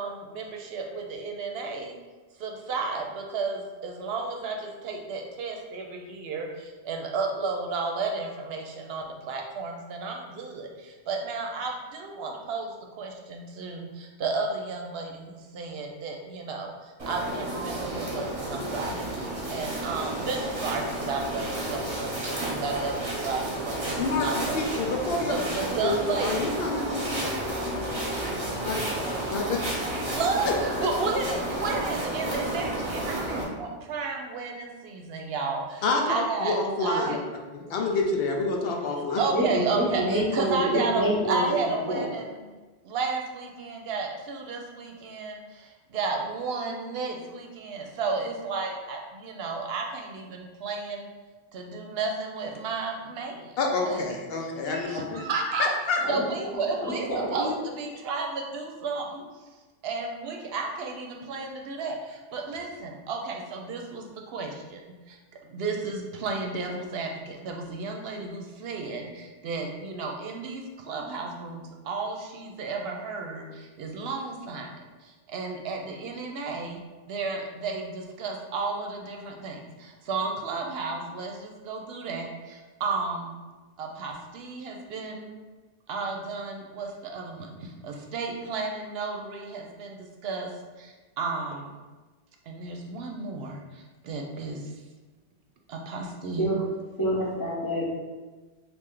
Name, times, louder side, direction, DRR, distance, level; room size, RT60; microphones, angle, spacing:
voice 1, 0.0-2.0 2.3-24.7 25.3-26.4 28.7-29.5 30.1-37.2 37.7-37.8 39.0-42.5 42.8-51.1 51.5-53.6 53.8-54.2 54.6-55.7 56.1-59.5 59.8-64.8 65.1-76.8 77.1-83.4 83.8-85.4 85.9-90.5 90.8-91.7 92.5-94.8 95.7-96.5, right 4 dB, 70° right, 2 dB, 0.8 m, -33 dB
sound 1, 17.0-33.4, right 1 dB, 35° right, 0.9 m, -31 dB
voice 2, 24.0-25.3 25.8-27.3 28.6-28.8 29.3-29.6 35.8-37.2 37.5-39.2 53.6-55.2 55.9-56.0, left 3 dB, 70° left, 1 dB, 0.7 m, -28 dB
voice 3, 39.3-41.5 41.9-42.1 56.0-56.2 56.8-57.5 96.4-96.6 97.0-97.9, right 1 dB, 20° left, -6 dB, 0.7 m, -27 dB
3.2 x 2.5 x 3.7 m, 1.3 s
omnidirectional pair, 1.1 m